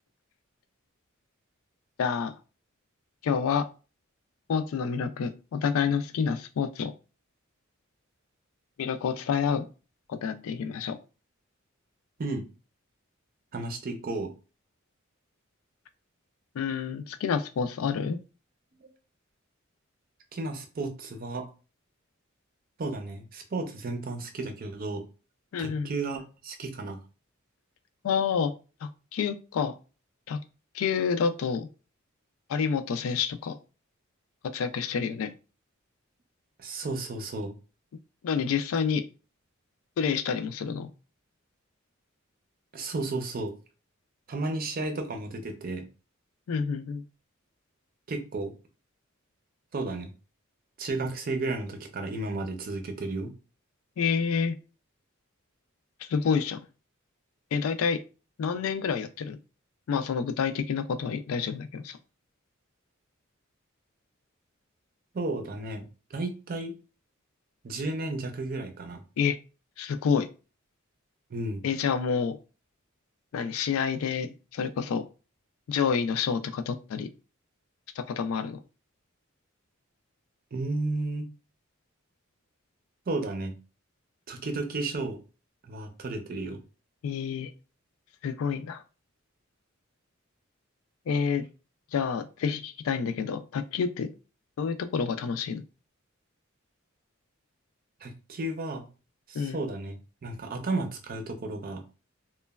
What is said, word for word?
じゃあ、今日はスポーツの魅力、お互いの好きなスポーツを、魅力を伝え合うことやっていきましょう。うん。話していこう。うーん、好きなスポーツある？好きなスポーツは、そうだね。スポーツ全般好きだけど、卓うんうん。球が好きかな。ああ、卓球か。卓球だと、有本選手とか活躍してるよね。そうそうそう。何、実際にプレイしたりもするの？そうそうそう。たまに試合とかも出てて、うんうんうん。結構、そうだね。中学生ぐらいの時から今まで続けてるよ。ええすごいじゃん。え、大体何年ぐらいやってるの？まあ、その具体的なことは大丈夫だけどさ。そうだね。だいたいじゅうねん弱ぐらいかな。え、すごい。うん。え、じゃあもう、何、試合で、それこそ、上位の賞とか取ったりしたこともあるの？うーん。そうだね。時々賞は取れてるよ。ええすごいな。えー、じゃあ、ぜひ聞きたいんだけど、卓球ってどういうところが楽しいの？卓球は、うん。そうだね。なんか頭使うところが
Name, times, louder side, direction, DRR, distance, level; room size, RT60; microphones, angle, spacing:
voice 1, 2.0-2.3 3.2-3.7 4.5-6.9 8.8-9.7 10.1-11.0 16.6-18.2 25.5-25.9 28.0-28.5 28.8-29.8 30.3-30.4 30.7-31.7 32.5-33.6 34.5-35.3 38.2-39.0 40.0-40.9 46.5-47.0 54.0-54.6 56.0-56.6 57.5-58.0 58.4-59.4 59.9-62.0 69.2-69.4 69.8-70.3 71.6-72.4 73.3-75.0 75.7-77.1 78.0-78.6 87.0-87.5 88.2-88.8 91.1-91.5 91.9-94.1 94.6-95.6 99.3-99.6, left 6 dB, 85° left, 10 dB, 0.3 m, -28 dB
voice 2, 13.5-14.3 18.7-18.9 20.3-21.4 22.8-25.0 25.6-27.0 36.6-37.5 42.7-43.5 44.3-45.9 48.1-48.5 49.7-50.1 50.8-53.3 65.1-65.9 66.1-66.7 67.6-69.0 71.3-71.6 80.5-81.3 83.1-83.5 84.3-85.2 85.6-86.6 98.0-98.8 99.3-99.9 100.2-101.8, right 2 dB, 45° right, 5 dB, 0.5 m, -33 dB
3.0 x 2.1 x 2.3 m, 0.33 s
head